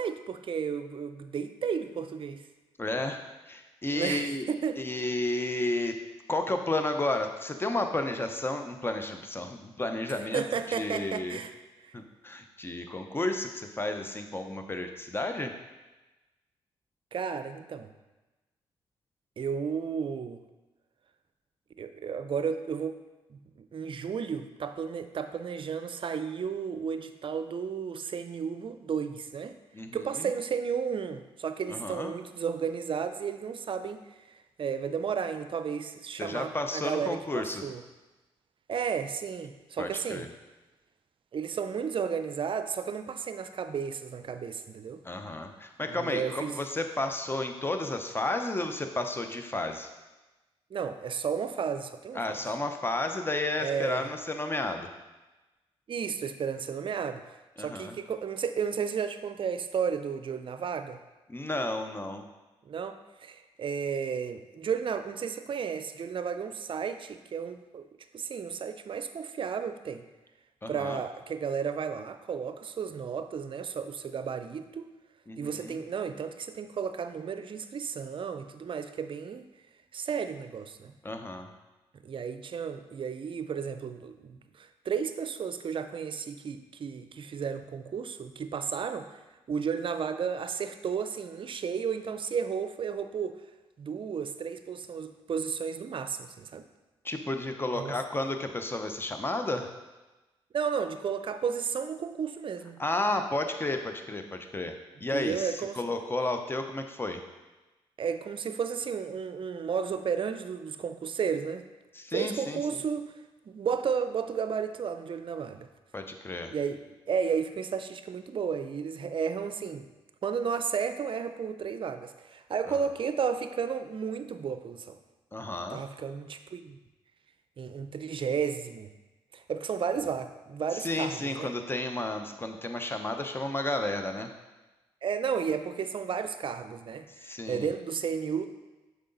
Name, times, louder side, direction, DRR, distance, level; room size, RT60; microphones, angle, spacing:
voice 1, 0.0-2.5 3.9-4.8 10.1-11.5 11.8-11.9 17.1-17.9 19.4-20.5 21.8-23.0 23.3-29.6 29.9-37.8 38.7-40.3 41.3-45.0 45.9-46.6 50.7-52.4 53.6-54.1 55.9-61.0 62.6-67.9 68.1-70.0 70.7-74.9 75.4-79.5 79.9-80.9 82.0-89.2 89.5-93.4 93.8-96.7 97.7-97.9 100.5-102.8 105.1-105.8 108.0-111.6 112.1-115.7 116.5-119.9 120.2-125.0 125.7-126.8 127.6-128.9 129.3-131.5 135.0-138.5, right 6 dB, 55° right, 10 dB, 0.5 m, -33 dB
voice 2, 2.8-4.5 4.8-6.0 6.3-11.4 11.9-15.5 29.7-30.3 31.7-32.1 36.2-37.6 39.8-40.3 45.0-49.9 52.1-54.9 57.6-57.9 61.3-62.3 70.6-71.0 75.3-75.8 81.0-81.5 97.0-99.7 102.8-107.2 111.9-112.8 115.9-116.5 122.7-122.8 125.3-125.8 130.7-134.3 137.2-137.7, left 2 dB, 20° left, 6 dB, 0.8 m, -32 dB
6.5 x 4.9 x 3.9 m, 1.1 s
cardioid pair, 60°, 11 cm